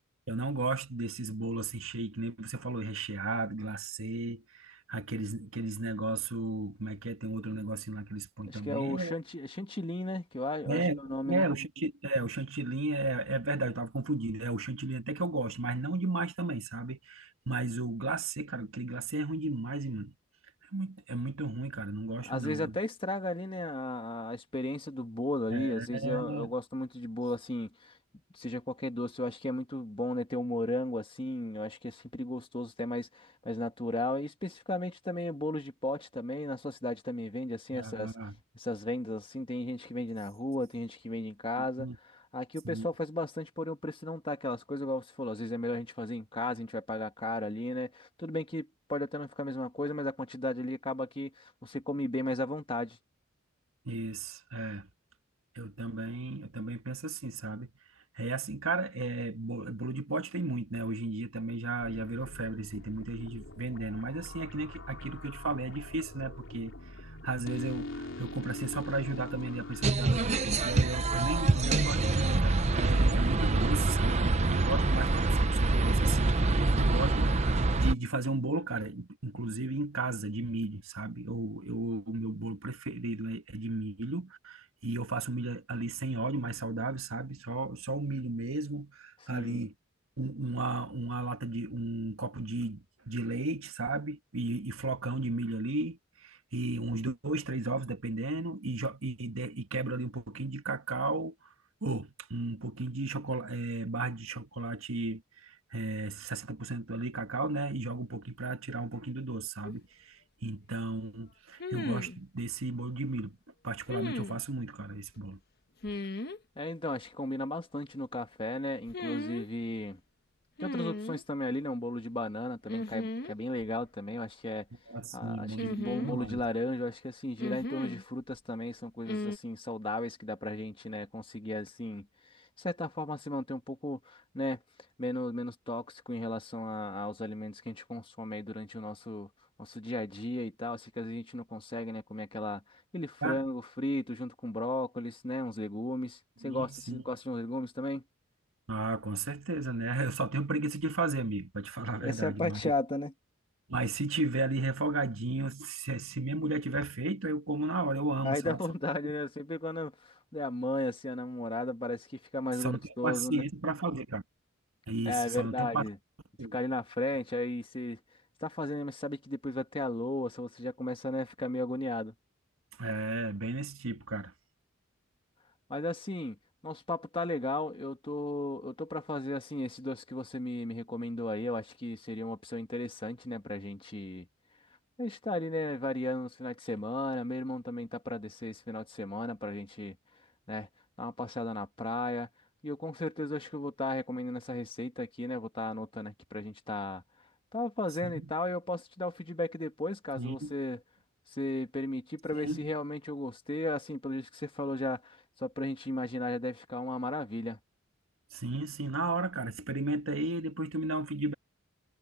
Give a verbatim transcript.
Eu não gosto desses bolos assim shake, nem você falou, recheado, glacê, aqueles, aqueles negócio, como é que é? Tem outro negocinho lá que eles põem Acho que é o também. chanti- é chantilly, né? Que eu, a- eu acho É, que é o nome, é, né? o chantilly, é, o chantilly é, é verdade, eu tava confundindo. É, o chantilly até que eu gosto, mas não demais também, sabe? Mas o glacê, cara, aquele glacê é ruim demais, hein, mano. É muito, é muito ruim, cara, não gosto Às vezes não. até estraga ali, né, a, a experiência do bolo ali. Às vezes eu, eu gosto muito de bolo assim, seja qualquer doce. Eu acho que é muito bom, né, ter um morango assim. Eu acho que é sempre gostoso, até mais, mais natural. E especificamente também bolos de pote também. Na sua cidade também vende assim essas, Ah, essas vendas assim. Tem gente que vende na rua, tem gente que vende em casa. sim, Aqui o pessoal sim. faz bastante, porém o preço não tá aquelas coisas, igual você falou. Às vezes é melhor a gente fazer em casa, a gente vai pagar caro ali, né? Tudo bem que pode até não ficar a mesma coisa, mas a quantidade ali acaba que você come bem mais à vontade. Isso, é. Eu também, eu também penso assim, sabe? É assim, cara, é, bo- bolo de pote tem muito, né? Hoje em dia também já, já virou febre isso aí, tem muita gente vendendo. Mas assim, é que nem que- aquilo que eu te falei, é difícil, né? Porque às vezes eu, eu compro assim só para ajudar também ali a pessoa que tá ali, porque eu, eu nem, eu nem gosto de comer, cara, porque é muito doce, sabe? Eu gosto bastante dessas coisas assim. Eu gosto de, de fazer um bolo, cara, in- inclusive em casa, de milho, sabe? Eu, eu, o meu bolo preferido é, é de milho. E eu faço milho ali sem óleo, mais saudável, sabe? Só, só o milho mesmo. Sim. Ali um- uma, uma lata de um copo de, de leite, sabe? E, e flocão de milho ali. E uns dois, três ovos, dependendo. E, jo- e, de- e quebra ali um pouquinho de cacau. Ou um pouquinho de chocolate, barra de chocolate é, sessenta por cento ali, cacau, né? E joga um pouquinho para tirar um pouquinho do doce, sabe? Então, eu gosto Hum, desse bolo de milho. Particularmente, eu hum, faço muito, cara, esse bolo. hum, É, então, acho que combina bastante no café, né? hum, Inclusive, tem outras hum, opções também ali, né? Um bolo de banana também cai, que uhum, é bem legal também. Eu acho que é, Assim, é ah, acho bom, que de- bom bolo, um bolo de demais. laranja, eu acho que assim, girar em torno de uhum, frutas também são coisas hum, assim saudáveis que dá pra gente, né, conseguir assim, de certa forma se manter um pouco, né, menos, menos tóxico em relação a- aos alimentos que a gente consome aí durante o nosso, nosso dia a dia e tal. Assim que às vezes a gente não consegue, né, comer aquela, aquele Ah, frango frito junto com brócolis, né, uns legumes. Você sim, gosta, você sim. gosta de uns legumes também? Ah, com certeza, né? Eu só tenho preguiça de fazer, amigo, pra te falar a Essa é a verdade. parte Mas, chata, né? mas se tiver ali refogadinho, se, se minha mulher tiver feito, eu como na hora. Eu amo, Aí dá sabe? Só, vontade, né? Sempre quando é a mãe, assim, a namorada, parece que fica mais só não tenho gostoso, né? paciência para fazer, cara. É Isso, só não tenho paciência. verdade. Ficar ali na frente, aí você está fazendo, mas sabe que depois vai ter a louça, você já começa, né, a ficar meio agoniado. É, bem nesse tipo, cara. Mas assim, nosso papo tá legal. Eu tô, eu tô para fazer assim esse doce que você me, me recomendou aí. Eu acho que seria uma opção interessante, né, pra gente. A gente tá ali, né, variando nos finais de semana. Meu irmão também tá para descer esse final de semana pra gente, né, dar uma passeada na praia. E eu com certeza acho que eu vou estar recomendando essa receita aqui, né? Vou estar anotando aqui pra gente tá, tá fazendo e Sim, tal. E eu posso te dar o feedback depois, caso sim, você se permitir, para ver se sim. realmente eu gostei. Assim, pelo jeito que você falou já, só pra gente imaginar, já deve ficar uma maravilha. Sim, sim, na hora, cara. Experimenta aí e depois tu me dá um feedback.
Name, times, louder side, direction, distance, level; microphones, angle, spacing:
voice 1, 0.3-9.1 10.7-11.0 11.3-20.1 20.7-22.8 25.5-26.5 37.7-38.3 41.6-42.0 42.6-42.9 53.8-54.9 55.5-57.7 58.1-89.7 90.2-101.3 101.8-113.4 113.6-115.4 124.9-126.4 143.2-143.4 146.4-147.0 148.7-152.6 153.7-158.6 162.6-164.2 164.9-165.8 166.4-166.6 172.8-174.3 198.0-198.1 200.2-200.5 202.4-202.6 208.3-211.3, right 2 dB, 90° right, 1.5 m, -34 dB
voice 2, 8.4-11.5 22.2-28.0 28.3-38.1 38.5-53.0 89.3-89.6 116.6-120.0 120.6-124.6 125.1-134.6 135.0-139.3 139.6-148.0 152.0-153.1 158.2-163.4 165.0-166.0 166.5-168.0 168.4-172.1 175.7-176.4 176.6-184.3 185.0-190.0 190.5-190.7 191.0-192.3 192.6-197.0 197.5-200.8 201.3-207.6, left 1 dB, 25° left, 1.6 m, -35 dB
sound 1, 61.8-69.9, left 2 dB, 70° left, 3.2 m, -43 dB
sound 2, 69.8-77.9, right 2 dB, 35° right, 0.7 m, -26 dB
sound 3, 109.6-109.7 111.6-112.2 113.9-114.4 115.8-116.4 118.9-119.5 120.6-121.2 122.7-123.3 123.6-123.7 125.6-126.5 127.4-128.0 129.0-129.4, left 2 dB, 50° left, 1.3 m, -36 dB
head